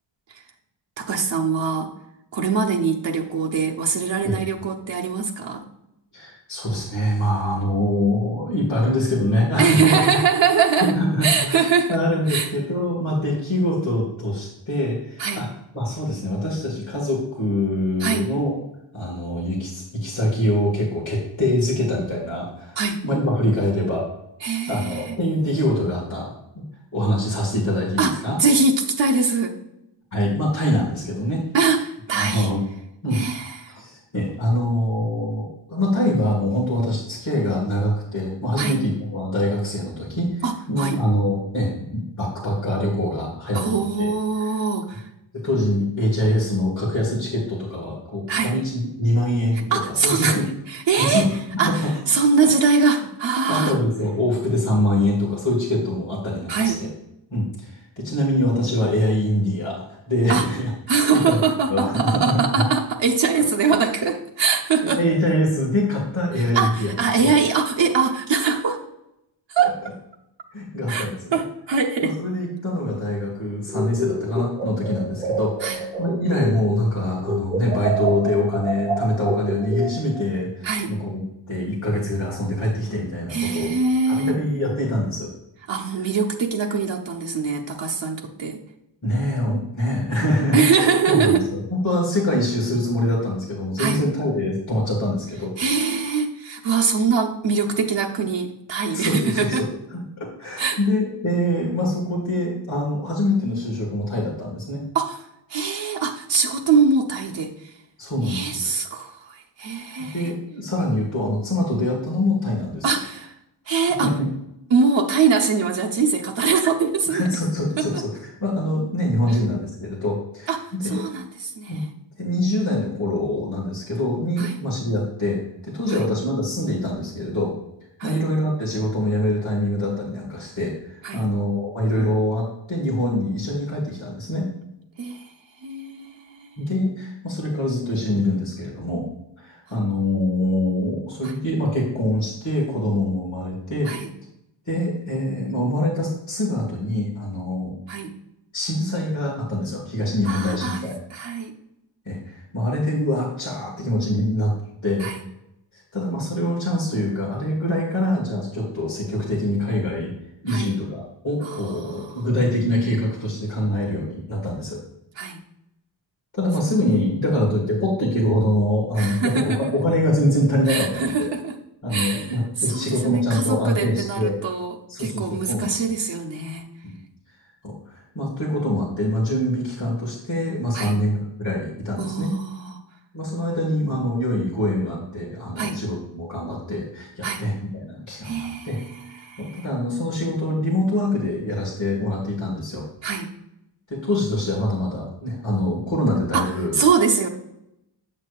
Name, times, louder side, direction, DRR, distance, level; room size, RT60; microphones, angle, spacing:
voice 1, 1.0-1.9 2.3-5.6 9.6-10.9 11.2-12.0 12.3-12.5 15.2-15.5 18.0-18.3 22.8-23.0 24.4-25.2 28.0-29.6 31.5-32.5 33.1-33.7 38.6-38.8 40.4-41.0 43.5-45.0 48.3-48.6 49.7-50.4 50.7-51.2 51.6-53.8 56.5-56.8 60.3-60.5 60.9-65.0 66.5-68.8 69.5-69.7 70.9-72.2 75.6-75.8 80.6-80.9 83.3-84.4 85.7-88.6 90.5-91.4 93.8-94.0 95.6-99.7 100.6-100.8 104.9-105.2 105.5-107.5 108.2-110.3 112.8-113.3 113.7-114.1 114.7-117.3 117.8-118.0 120.5-121.7 124.4-124.5 125.9-126.0 128.0-128.2 131.0-131.3 135.0-135.2 135.6-136.6 143.8-144.1 147.9-148.1 150.2-151.5 155.0-155.2 160.5-160.7 161.4-162.3 165.2-165.4 169.0-169.8 170.7-171.6 171.9-172.4 172.7-176.7 180.7-181.0 182.0-182.8 185.6-185.8 187.2-187.4 188.2-189.6 193.0-193.3 196.3-197.3, right 5 dB, 70° right, 0 dB, 1.0 m, -22 dB
voice 2, 6.1-10.2 10.8-11.6 11.9-15.5 15.7-18.6 18.9-22.8 23.0-24.1 24.7-26.6 26.9-28.4 30.1-31.4 32.1-32.6 33.0-33.2 33.7-43.8 45.3-50.4 51.0-51.9 53.5-56.9 57.3-60.7 61.3-61.4 61.7-62.6 64.8-67.1 69.8-69.9 70.5-71.4 72.2-81.2 81.5-83.7 84.1-85.3 89.0-95.5 98.9-99.7 99.9-104.8 108.0-108.7 110.0-113.0 114.0-114.3 117.1-118.1 118.4-121.0 121.7-121.8 122.2-125.4 125.6-127.5 128.0-134.5 136.6-139.0 139.4-143.9 144.7-147.7 148.5-150.9 152.1-154.5 154.8-155.1 155.9-160.1 160.4-164.8 166.3-171.3 171.8-174.4 174.9-175.7 176.8-177.0 177.6-177.7 178.1-182.3 183.1-188.8 189.4-192.8 193.9-196.8, left 1 dB, 40° left, -4 dB, 1.9 m, -24 dB
sound 1, 73.7-76.9 77.2-80.3, right 2 dB, 15° right, 1.3 m, -27 dB
9.0 x 6.5 x 2.4 m, 0.82 s
wide cardioid pair, 175°, 46 cm